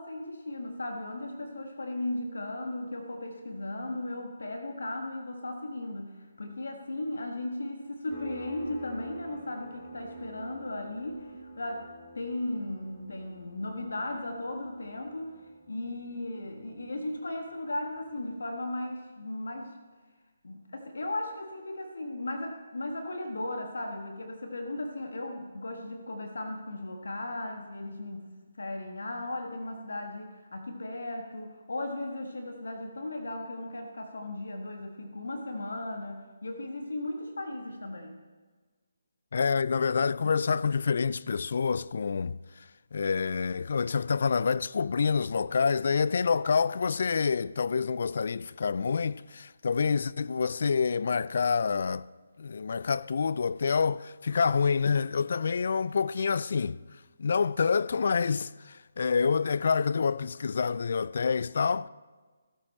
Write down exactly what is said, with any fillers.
sem destino, sabe? Onde as pessoas forem me indicando, o que eu for pesquisando, eu pego o carro e vou só seguindo. Porque assim a gente se surpreende também, né? Não sabe o que está esperando ali. Tem, tem novidades a todo tempo e, e a gente conhece lugares assim de forma mais, mais assim, eu acho que assim fica assim, mais, mais acolhedora, sabe? Porque você pergunta assim, eu gosto de conversar com os locais e eles me disserem, ah, olha, tem uma cidade aqui perto, ou às vezes eu chego, a cidade é tão legal que eu não quero ficar só um dia, dois, eu fico uma semana, e eu fiz isso em muitos países também. É, e, na verdade, conversar com diferentes pessoas, com. É, você está falando, vai descobrindo os locais, daí tem local que você talvez não gostaria de ficar muito, talvez você marcar, marcar tudo, hotel, ficar ruim, né? Eu também um pouquinho assim. Não tanto, mas é, eu, é claro que eu dei uma pesquisada em hotéis e tal.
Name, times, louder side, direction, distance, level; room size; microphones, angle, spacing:
voice 1, 0.0-11.9 12.1-15.3 15.7-19.7 20.4-28.3 28.6-38.2, left 1 dB, 75° left, 1.4 m, -36 dB
sound 1, 8.1-18.4, right 1 dB, 20° left, 3.5 m, -49 dB
voice 2, 39.3-52.1 52.4-56.8 57.2-61.9, left 5 dB, 60° left, 0.3 m, -27 dB
16.0 x 8.5 x 4.3 m
figure-of-eight pair, 150°, 0 cm